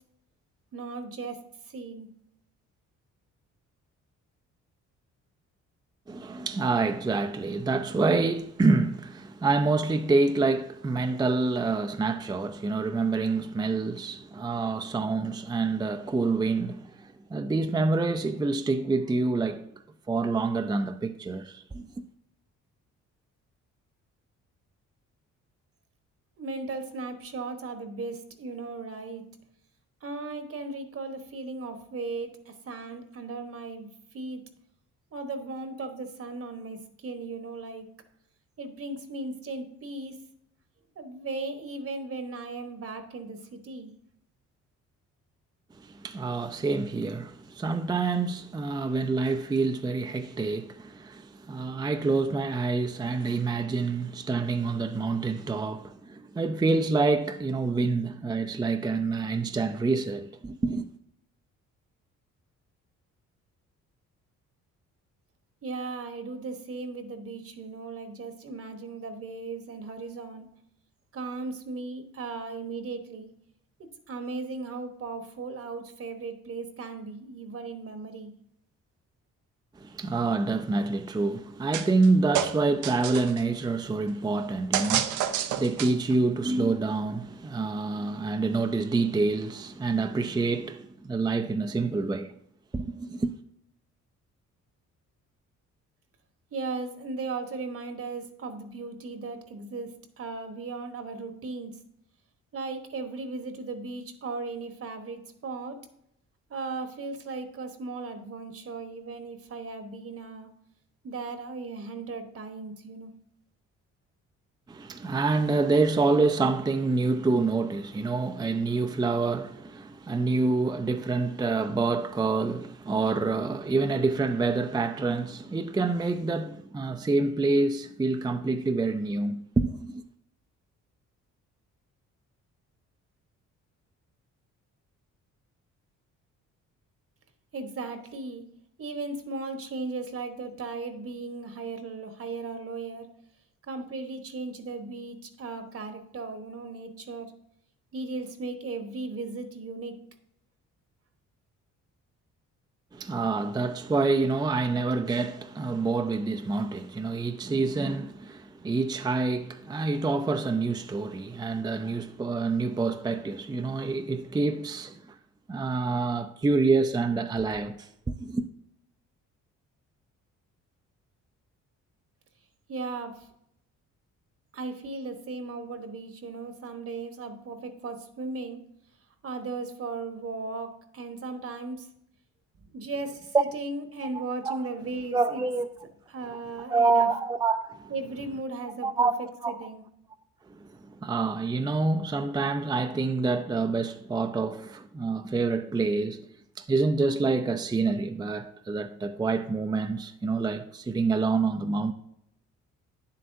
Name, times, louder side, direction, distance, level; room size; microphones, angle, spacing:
voice 1, 0.7-2.1 26.4-29.2 30.0-34.4 35.1-37.9 38.6-40.2 41.0-43.9 65.6-70.5 71.1-73.3 74.1-78.3 96.5-101.8 102.5-105.8 106.5-110.5 111.0-113.1 137.5-138.4 138.8-143.1 143.7-147.3 147.9-150.0 172.7-173.3 174.5-178.6 179.2-181.9 182.7-185.4 186.1-187.1 187.9-189.1 189.5-189.8, right 3 dB, 50° right, 1.2 m, -37 dB
voice 2, 6.1-19.7 20.1-21.9 45.7-60.8 79.8-92.3 92.7-93.3 114.7-130.0 152.9-165.2 165.5-168.5 184.1-184.6 185.1-185.7 186.7-187.9 188.8-189.2 189.4-189.6 190.5-196.2 196.6-201.9, right 3 dB, 15° right, 0.5 m, -27 dB
sound 1, 81.7-82.1 82.3-83.4 84.7-86.1, right 10 dB, 75° right, 0.7 m, -29 dB
9.4 x 7.6 x 2.6 m
cardioid pair, 90°, 30 cm